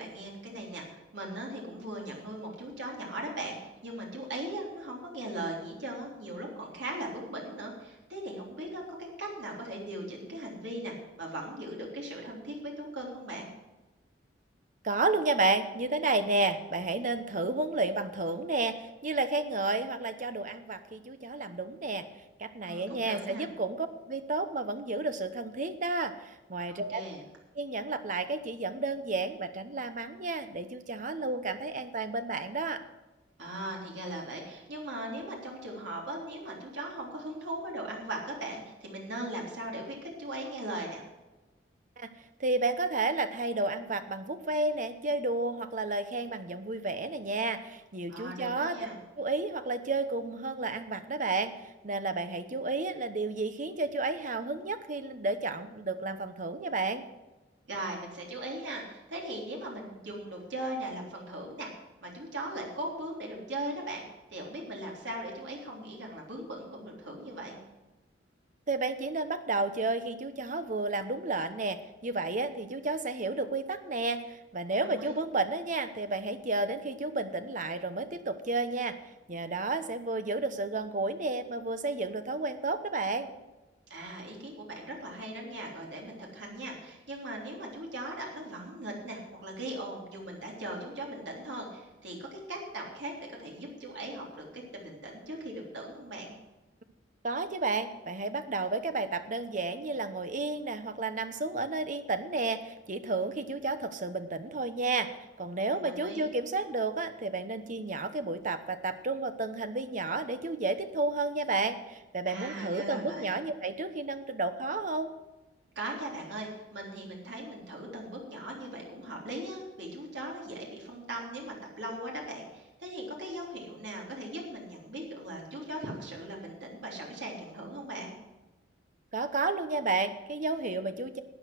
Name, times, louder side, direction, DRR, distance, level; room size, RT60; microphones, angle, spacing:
voice 1, 0.0-8.8 9.2-13.5 22.6-23.5 26.7-27.2 33.4-41.0 48.1-49.0 57.7-61.7 62.0-67.6 74.8-75.2 83.9-93.1 93.4-96.3 105.6-106.3 112.3-113.4 115.8-128.2, right 1 dB, 75° right, -1 dB, 3.5 m, -39 dB
voice 2, 14.8-22.0 22.4-27.0 27.6-32.8 42.0-42.1 42.4-48.8 49.2-51.5 51.8-57.0 68.7-79.0 79.3-83.3 97.2-105.1 105.4-115.1 129.1-131.2, right 3 dB, 45° right, 10 dB, 0.9 m, -31 dB
12.5 x 8.9 x 6.3 m, 1.1 s
head